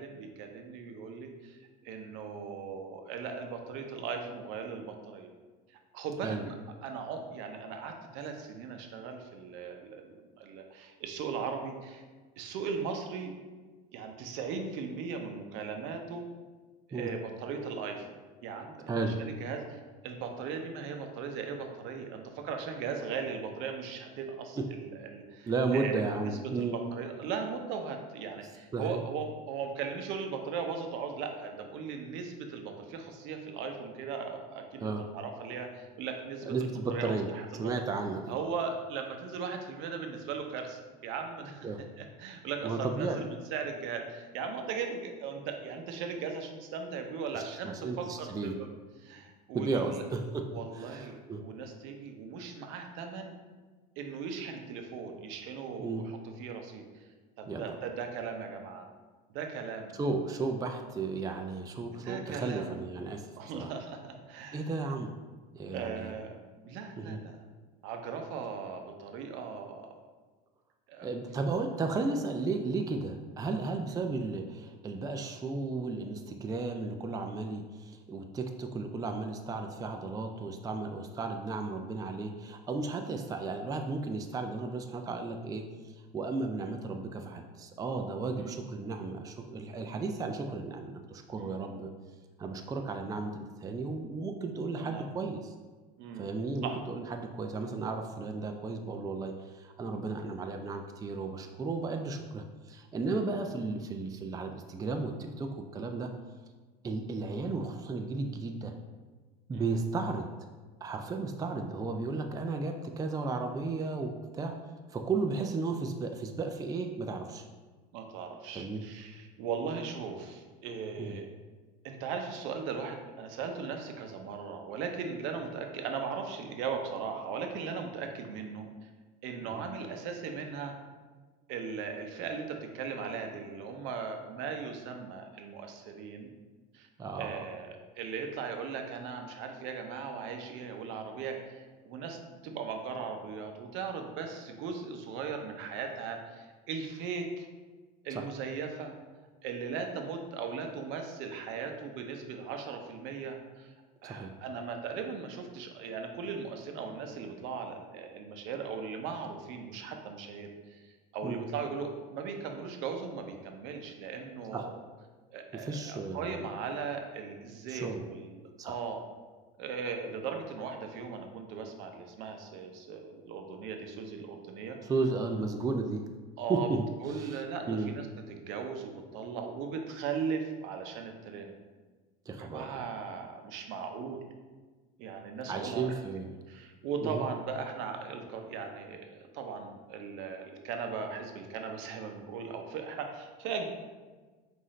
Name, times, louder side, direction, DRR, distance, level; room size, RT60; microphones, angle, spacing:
voice 1, 0.0-5.3 5.7-6.6 6.8-12.0 12.4-13.3 13.9-16.3 16.9-18.1 18.4-26.0 26.4-37.7 38.3-41.7 42.0-48.7 49.0-50.0 50.5-53.3 54.0-57.1 57.4-58.9 59.3-60.0 62.0-62.8 63.4-64.7 65.7-66.4 66.6-67.4 67.8-70.0 70.9-71.1 73.9-74.0 83.1-83.3 88.4-88.6 91.3-91.6 94.8-95.1 96.0-96.3 96.6-96.8 103.1-103.3 109.5-109.8 117.9-121.2 121.8-128.9 129.2-130.7 131.5-136.3 136.7-136.9 137.1-137.7 138.0-147.5 148.0-148.9 149.4-153.7 154.0-164.7 165.3-169.0 169.6-174.8 176.4-176.7 177.0-181.6 182.4-184.2 185.0-185.9 186.5-193.7, right 6 dB, 65° right, 4 dB, 0.7 m, -38 dB
voice 2, 18.9-19.2 25.5-26.8 28.7-29.0 34.8-35.0 36.5-37.3 37.6-38.4 41.6-41.8 42.6-43.2 47.3-48.6 49.5-50.4 50.7-51.4 55.8-56.0 57.5-57.8 59.9-63.3 63.5-63.7 64.5-65.1 65.5-66.1 67.0-67.2 71.0-85.7 86.1-91.9 92.4-95.5 96.2-106.1 106.8-108.7 109.5-110.3 110.8-114.6 114.9-117.4 118.5-118.9 121.0-121.2 129.5-129.6 137.0-137.4 148.1-148.3 154.0-154.3 161.2-161.4 164.5-164.7 165.5-166.4 167.7-168.1 168.6-168.8 174.8-176.1 176.5-176.8 177.1-177.4 177.7-177.9 182.3-182.8 185.5-186.4 187.0-187.2, right 3 dB, 15° right, 4 dB, 0.4 m, -34 dB
5.5 x 2.6 x 3.1 m, 1.3 s
supercardioid pair, 90°, 21 cm